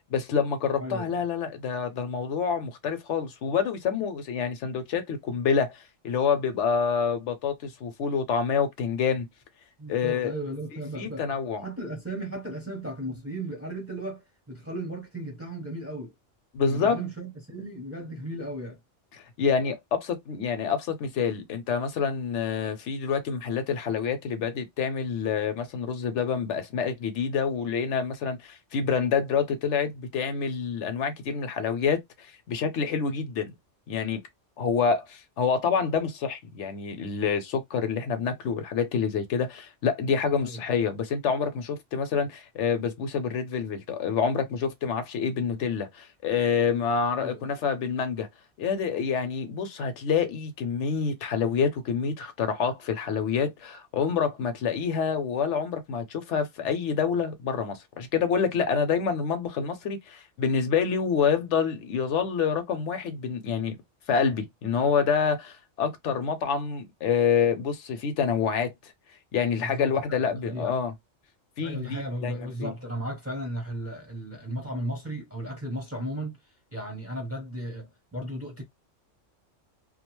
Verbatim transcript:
بس لما جربتها، ايوه. لا لا لا، ده ده الموضوع مختلف خالص. وبدأوا يسموا يعني سندوتشات القنبلة، اللي هو بيبقى بطاطس وفول وطعمية وبتنجان. بالظبط، آه، ايوه. لا، في ف- ف- في ف- تنوع. حتى الاسامي حتى الاسامي بتاعت المصريين، عارف انت اللي هو بتخلي الماركتنج بتاعهم جميل قوي. بيبقى عندهم بالظبط. شويه اسامي بجد جميل قوي يعني. يعني ابسط يعني ابسط مثال، انت مثلا آه، في دلوقتي محلات الحلويات اللي بدأت تعمل آه، مثلا رز بلبن باسماء جديده، ولقينا مثلا في براندات دلوقتي طلعت بتعمل انواع كتير من الحلويات بشكل حلو جدا. يعني هو هو طبعا ده مش صحي، يعني السكر اللي احنا بناكله والحاجات اللي زي كده، لا دي حاجه مش ايوه. صحيه. بس انت عمرك ما شفت مثلا آه، بسبوسه بالريد فيلفل، عمرك ما شفت ما اعرفش ايه بالنوتيلا، آه، مع ايوه. كنافه بالمانجا. يا ده يعني بص، هتلاقي كمية حلويات وكمية اختراعات في الحلويات عمرك ما تلاقيها ولا عمرك ما هتشوفها في أي دولة بره مصر. عشان كده بقول لك لا، أنا دايما المطبخ المصري بالنسبة لي ويفضل يظل رقم واحد بن يعني في قلبي، إن هو ده أكتر مطعم آه، بص فيه تنوعات. يعني الحاجة بالظبط الواحدة لا فعلا، ده ب... حقيقه. آه في ايوه، دي حقيقه، جديد ب- ب- دايما فيه. بالظبط. انا معاك فعلا ان ال- ال- المطعم المصري او الاكل المصري عموما، يعني انا بجد برضو دقت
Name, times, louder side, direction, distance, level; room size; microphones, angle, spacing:
voice 1, 0.1-9.3 9.9-10.3 10.9-11.6 16.5-17.0 19.1-33.5 33.9-34.2 34.6-48.3 48.6-63.8 64.1-68.9 69.3-70.9 71.6-72.7, left 6 dB, 75° left, 0.9 m, -27 dB
voice 2, 0.8-1.2 9.8-11.3 11.6-16.1 16.7-18.8 40.4-40.6 47.2-47.5 69.6-70.7 71.6-76.4 76.7-78.6, right 1 dB, 15° right, 0.7 m, -35 dB
2.4 x 2.2 x 3.0 m
omnidirectional pair, 1.3 m